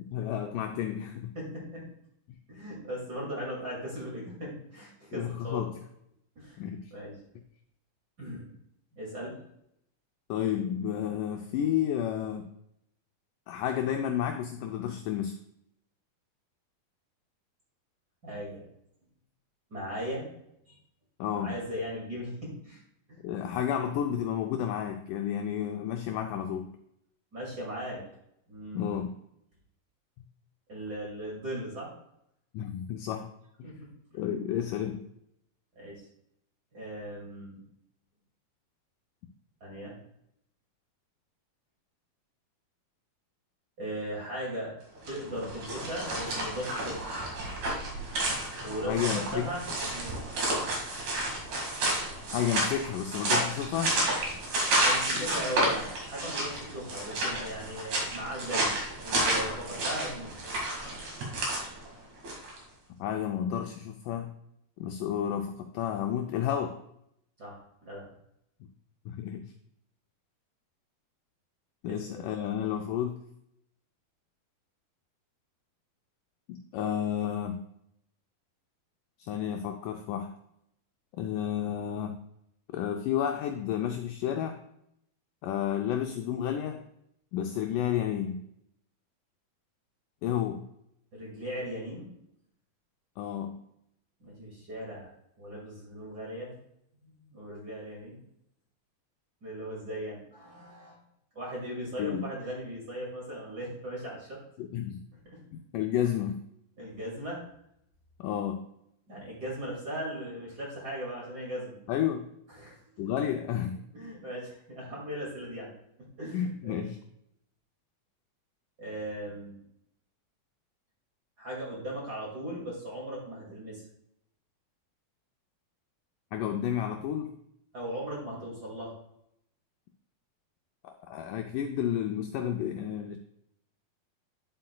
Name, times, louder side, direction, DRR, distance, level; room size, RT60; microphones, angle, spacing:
voice 1, 0.1-1.3 5.1-5.8 6.6-6.9 10.3-12.4 13.5-15.4 21.2-21.5 23.2-26.7 28.7-29.1 32.5-33.3 33.6-33.7 34.1-35.0 48.9-49.5 52.3-54.0 55.1-55.2 63.0-64.3 64.8-66.8 69.1-69.5 71.8-73.2 76.5-77.6 79.2-80.3 81.2-82.2 82.7-84.6 85.4-86.8 87.3-88.4 90.2-90.6 93.2-93.6 102.0-102.3 104.6-105.0 105.5-106.4 108.2-108.6 111.9-112.3 113.0-113.8 116.3-117.0 126.3-127.3 130.8-133.2, left 9 dB, 90° left, 6 dB, 1.8 m, -31 dB
voice 2, 1.3-1.8 2.5-5.7 6.4-6.6 6.9-7.2 8.2-8.5 8.9-9.4 18.2-18.6 19.7-20.3 21.4-22.8 23.1-23.2 27.3-28.0 28.5-28.9 30.7-31.9 33.6-34.3 35.8-36.0 36.7-37.6 39.6-39.9 43.8-44.7 45.1-47.0 48.6-49.7 49.9-50.2 54.8-60.3 67.4-68.1 71.9-72.2 91.1-92.1 94.2-95.1 95.4-96.6 97.0-98.2 99.4-101.0 101.3-104.4 105.2-105.4 106.8-107.4 109.1-111.8 112.5-112.8 113.9-115.7 116.2-116.9 118.8-119.6 121.4-123.8 127.7-128.9, equal, 30° right, -4 dB, 2.1 m, -38 dB
sound 1, 45.0-62.6, right 1 dB, 55° right, 3.1 m, -31 dB
11.0 x 7.6 x 2.3 m, 0.76 s
omnidirectional pair, 4.3 m